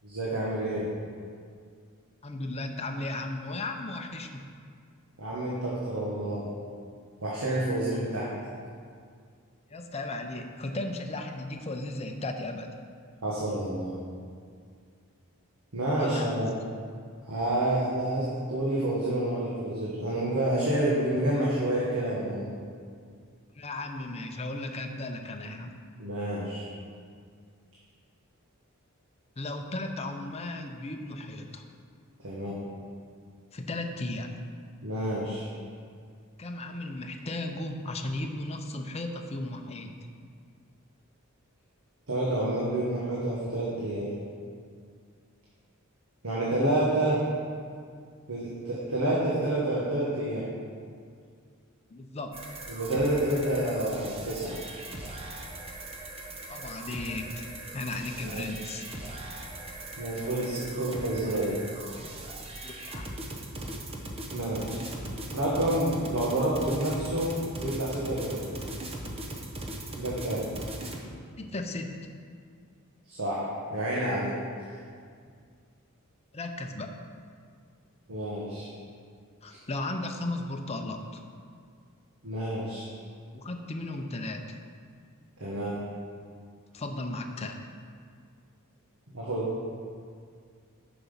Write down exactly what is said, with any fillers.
ازيك عامل ايه؟ الحمد لله، انت عامل ايه يا عم؟ هو يا عم وحشني. يا عم انت اكتر والله. وحشاني الفوازير بتاعتك. يا اسطى عيب عليك، كنت انا مش هتلاقي حد يديك فوازير زي بتاعتي ابدا. حصل والله. ماشي يا عم. ماشي. ع- عايز تقول لي فوازير وانا اقول لك فوازير، انا مجا- شايف مجمع شويه كده يا عموما. يا عم ماشي، هقول لك ابدا لك انا يا عم. ماشي. لو تلات عمال بيبنوا حيطه تمام. في تلات ايام، ماشي. كم عامل محتاجه عشان يبنوا نفس الحيطه في يوم واحد؟ تلات عمال بيبنوا حيطة في تلات ايام، يعني تلاتة في ت- تلاتة في تلاتة تلات ايام. بالظبط. يبقى تلاتة تلاتة تسعة. طبعا عليك، انا عليك يا برنس. يعني بس الكورة ازاي. ماشي. رقم لو ضربته بنفسه يطلع ستة وتلاتين. ده كام؟ ستة في ست. صح يا عيني عليك. ركز بقى. ماشي. لو عندك خمس برتقالات، ماشي. وخدت منهم تلاتة، تمام. اتفضل معاك كام؟ ناخد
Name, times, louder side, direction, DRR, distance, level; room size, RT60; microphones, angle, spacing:
voice 1, 0.0-0.9 5.2-6.5 7.2-8.3 13.2-14.0 15.7-16.5 17.2-22.5 26.0-26.6 32.2-32.6 34.8-35.4 42.1-44.1 46.2-47.2 48.3-50.5 52.7-54.6 58.2-58.4 60.0-61.6 64.3-64.9 65.3-68.4 69.9-70.5 73.1-74.3 74.7-74.8 78.1-78.7 82.2-82.8 85.4-85.8 89.1-89.5, right 1 dB, 75° right, -6 dB, 1.5 m, -29 dB
voice 2, 2.2-4.4 9.7-12.8 16.0-16.5 23.6-25.7 29.4-31.6 33.5-34.3 36.4-39.9 51.9-52.3 56.5-57.4 57.7-58.8 62.6-63.1 71.4-71.9 76.3-76.9 79.4-81.2 83.3-84.6 86.7-87.6, left 2 dB, 30° left, 4 dB, 0.6 m, -35 dB
sound 1, 52.3-71.0, right 1 dB, 25° right, 0.9 m, -39 dB
7.3 x 5.9 x 5.5 m, 2.1 s
head